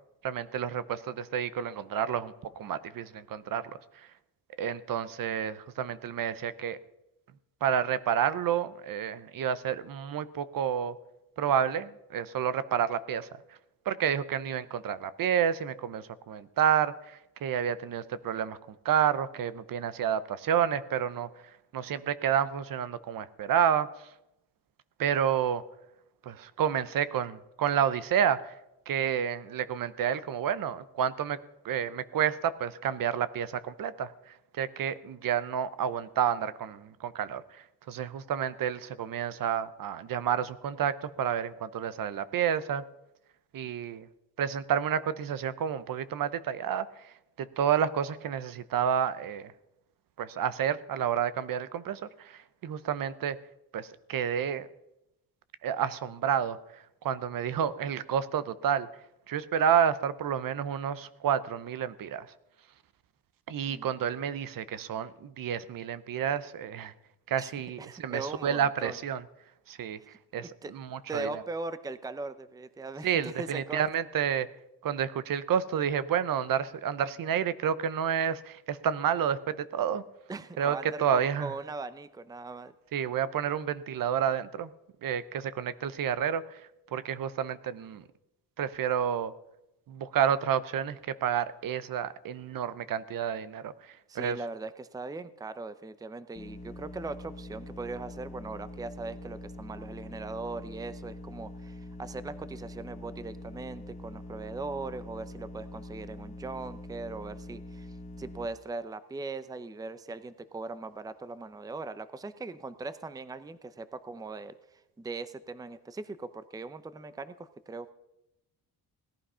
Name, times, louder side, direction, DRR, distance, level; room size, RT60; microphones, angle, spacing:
voice 1, 0.2-2.3 2.6-3.6 4.0-4.1 4.6-6.8 7.6-10.9 11.4-13.3 13.9-18.6 18.8-21.3 21.7-23.9 25.0-25.6 26.2-28.5 28.9-31.4 31.6-42.8 43.5-44.1 44.4-49.5 50.2-53.4 53.7-54.7 55.6-56.6 57.0-58.9 59.3-62.3 63.5-66.9 67.3-69.2 69.7-70.0 70.3-71.4 73.0-74.5 74.8-80.0 80.6-81.5 82.9-84.7 85.0-86.6 86.9-88.0 88.6-89.3 89.9-94.4, right 8 dB, 60° right, 16 dB, 0.8 m, -30 dB
voice 2, 67.8-69.0 70.4-70.7 71.1-73.9 80.3-82.7 94.1-114.5 115.0-117.9, right 3 dB, 10° right, 14 dB, 0.6 m, -40 dB
sound 1, 96.4-108.5, left 1 dB, 20° left, 1.4 m, -44 dB
17.5 x 11.5 x 5.6 m, 0.88 s
cardioid pair, 135°, 38 cm